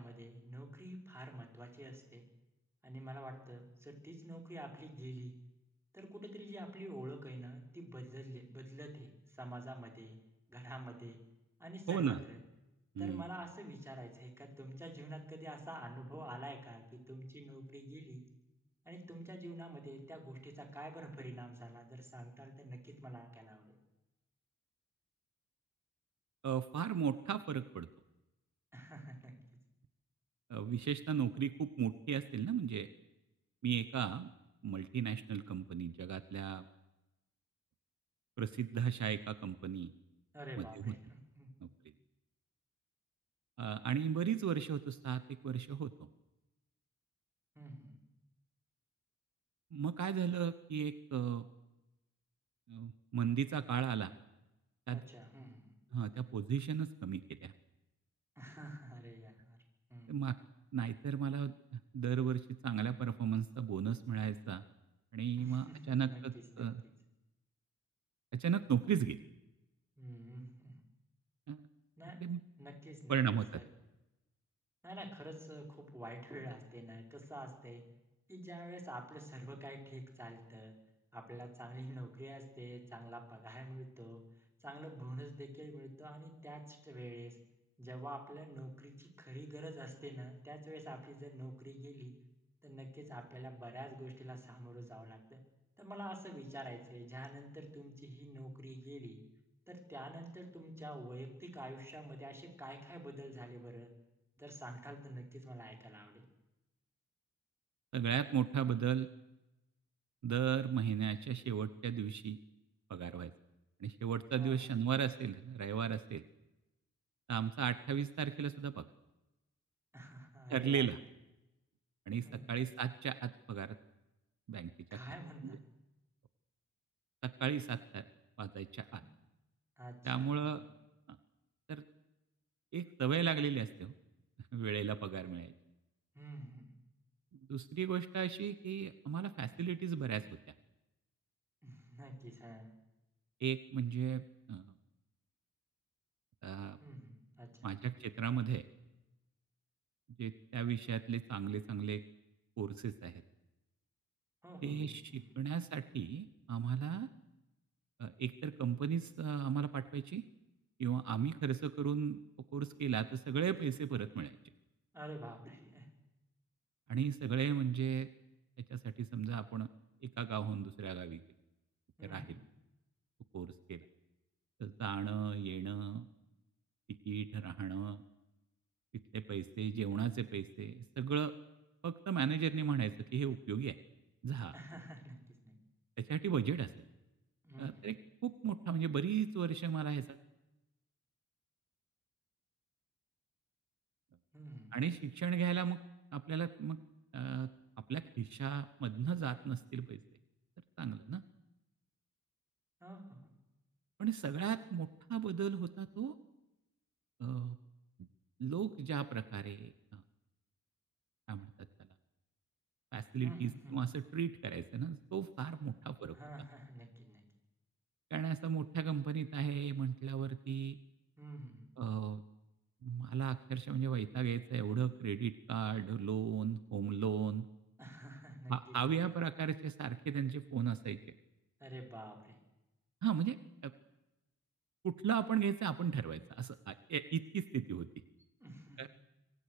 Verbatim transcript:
मध्ये नोकरी फार महत्त्वाची असते आणि मला वाटतं जर तीच नोकरी आपली गेली, तर कुठेतरी जी आपली ओळख आहे ना, ती बदलली बदलते समाजामध्ये, घरामध्ये आणि हो ना. सर्वत्र. तर हं. मला असं विचारायचं आहे का तुमच्या जीवनात कधी असा अनुभव आलाय का, की तुमची नोकरी गेली आणि तुमच्या जीवनामध्ये त्या गोष्टीचा काय बरं परिणाम झाला? जर सांगताल तर नक्कीच मला ऐकायला आवडेल. अ, फार मोठा फरक पडतो. नक्कीच. अ, विशेषतः नोकरी खूप मोठी असेल ना, म्हणजे मी एका मल्टीनॅशनल कंपनी जगातल्या प्रसिद्ध अशा एका अरे कंपनीमध्ये बापरे! होतो नोकरीत. अ, आणि बरीच वर्ष होतो, सात एक वर्ष होतो. हं, हं. मग काय झालं, की एक अ, अ, मंदीचा काळ आला. त्यात अच्छा. हं, हं. हां, त्या पोझिशनच कमी केल्या. अरे यार! हं. मग नाहीतर मला दरवर्षी चांगल्या परफॉर्मन्सचा बोनस मिळायचा आणि मग अचानकच नक्कीच, अ, नक्कीच. अचानक नोकरीच गेली. हं, हं. अ, नाही, त्याचे नक्कीच, परिणाम नक्कीच. होतात. नाही, नाही. खरंच अ, खूप वाईट वेळ असते ना. कसं असतंय, की ज्यावेळेस आपलं सर्व काही ठीक चालतं, आपल्याला चांगली नोकरी असते, चांगला पगार मिळतो, चांगलं बोनस देखील मिळतो आणि त्याच वेळेस जेव्हा आपल्या नोकरीची खरी गरज असते ना, त्याच वेळेस आपली जर नोकरी गेली, तर नक्कीच आपल्याला बऱ्याच गोष्टीला सामोरं जावं लागतं. तर मला असं विचारायचंय, ज्यानंतर तुमची ही नोकरी गेली, तर त्यानंतर तुमच्या वैयक्तिक आयुष्यामध्ये असे काय-काय बदल झाले बरं? जर सांगाल तर नक्कीच मला ऐकायला आवडेल. सगळ्यात मोठा बदल दर महिन्याच्या शेवटच्या दिवशी पगार व्हायचा आणि शेवटचा हां, दिवस हां. शनिवार असेल, रविवार असेल, तर आमचा अठ्ठावीस तारखेला सुद्धा पगार अरे ठरलेला बापरे! आणि हं. सकाळी सात च्या आत पगार बँकेच्या काय खात्यात म्हणता? म्हणजे सकाळी सात ता वाजायच्या आत. अच्छा. त्यामुळं अ, तर एक सवय लागलेली असते हो, वेळेला पगार मिळायची. हं, हं. दुसरी गोष्ट अशी, की आम्हाला फॅसिलिटीज बऱ्याच होत्या. नक्कीच. हां. एक म्हणजे अ, आता हं, हं. अच्छा. माझ्या क्षेत्रामध्ये जे त्या विषयातले चांगले-चांगले कोर्सेस आहेत. हो, ते हो, हो. हं. शिकण्यासाठी आम्हाला अ, एकतर कंपनीच अ, आम्हाला पाठवायची किंवा आम्ही खर्च करून तो कोर्स केला तर सगळे पैसे परत मिळायचे. अरे बापरे! आणि सगळे म्हणजे त्याच्यासाठी समजा आपण एका गावाहून दुसऱ्या गावी गेलो. तिथे हं, राहिलो. हं. तो कोर्स केला. तर जाणं, येणं, तिकीट, राहणं, तिथले पैसे, जेवणाचे पैसे सगळं फक्त मॅनेजरनी म्हणायचं, की हे उपयोगी आहे. जा. नक्कीच, नक्कीच. त्याच्यासाठी बजेट असायचं. अ, हं, तर हं. एक खूप मोठा म्हणजे बरीच वर्ष मला ह्याचा हं, हं. आणि शिक्षण घ्यायला मग आपल्याला मग अ, आपल्या खिशामधनं जात नसतील पैसे, तर चांगलं ना. हो, हो, हो. पण सगळ्यात मोठा बदल होता तो अ, लोक ज्या प्रकारे अ, काय म्हणतात त्याला, हं, फॅसिलिटीज हं, हं. किंवा असं ट्रीट करायचं ना, तो फार मोठा फरक हां, होता. हां. नक्कीच, नक्कीच. कारण असं मोठ्या कंपनीत आहे म्हटल्यावरती हं, हं. अ, मला अक्षरशः म्हणजे वैताग यायचा एवढं credit card, loan, home loan, हा नक्कीच, हव्या नक्कीच. प्रकारचे सारखे त्यांचे फोन असायचे. अरे बापरे! हां, म्हणजे अ, कुठलं आपण घ्यायचं आपण ठरवायचं असं अ, ए इतकी स्थिती होती. अ,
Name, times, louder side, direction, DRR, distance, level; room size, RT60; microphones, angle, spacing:
voice 1, 0.0-2.2 2.8-5.3 5.9-10.2 10.5-11.2 11.6-12.4 13.0-18.2 18.8-23.8 28.7-29.3 40.3-41.5 47.6-48.0 54.9-55.7 58.4-59.6 59.9-60.2 65.4-66.7 70.0-70.8 72.0-72.2 72.6-73.6 74.8-77.8 78.3-80.7 81.1-84.2 84.6-87.4 87.8-92.1 92.6-95.4 95.8-99.2 99.7-103.9 104.4-106.2 114.4-114.8 119.9-120.9 122.2-122.6 124.9-125.6 128.9-129.0 129.8-130.6 136.1-136.7 141.6-142.7 146.8-147.5 154.4-155.4 164.9-165.9 172.0-172.4 184.5-185.6 187.4-187.9 194.3-194.7 202.8-203.2 213.2-213.7 216.1-217.3 221.2-221.6 227.8-229.0 231.6-232.4 238.4-238.9, right 1 dB, 10° right, 0 dB, 5.6 m, -49 dB
voice 2, 11.9-12.2 13.0-13.2 26.4-27.9 30.5-32.9 33.6-34.3 34.6-36.6 38.4-39.9 40.6-40.9 43.6-45.9 49.7-51.5 52.7-54.1 54.9-55.0 55.9-57.5 60.1-60.4 60.7-64.6 65.1-66.8 68.3-69.2 71.5-71.6 72.2-72.4 73.1-73.6 107.9-109.1 110.2-112.4 112.9-113.3 113.8-116.2 117.3-118.9 120.5-121.0 122.1-123.8 124.5-125.0 125.4-125.5 127.2-128.0 128.4-129.0 130.0-130.6 131.1-131.2 131.7-131.8 132.7-133.9 134.5-135.5 137.5-140.2 143.4-144.2 144.5-144.6 146.4-146.8 147.6-148.6 150.2-152.0 152.6-153.2 154.6-157.1 158.0-160.2 160.8-162.2 162.5-164.3 166.9-168.1 168.7-169.7 170.0-171.2 172.1-172.2 173.3-173.8 174.6-176.1 177.1-178.0 179.1-181.3 181.8-183.8 184.2-184.5 186.0-186.7 187.6-188.0 188.2-190.2 194.7-195.8 196.1-196.8 197.1-197.5 197.9-200.0 200.8-201.2 204.0-206.1 207.2-207.6 208.0-208.1 208.4-210.0 211.3-211.5 212.9-216.2 218.1-220.8 221.8-222.2 222.8-227.5 228.5-231.0 233.0-233.4 233.6-233.7 234.8-237.9 238.8-238.9, right 8 dB, 70° right, 11 dB, 1.0 m, -36 dB
26.0 x 25.0 x 6.7 m, 0.96 s
wide cardioid pair, 145°, 30 cm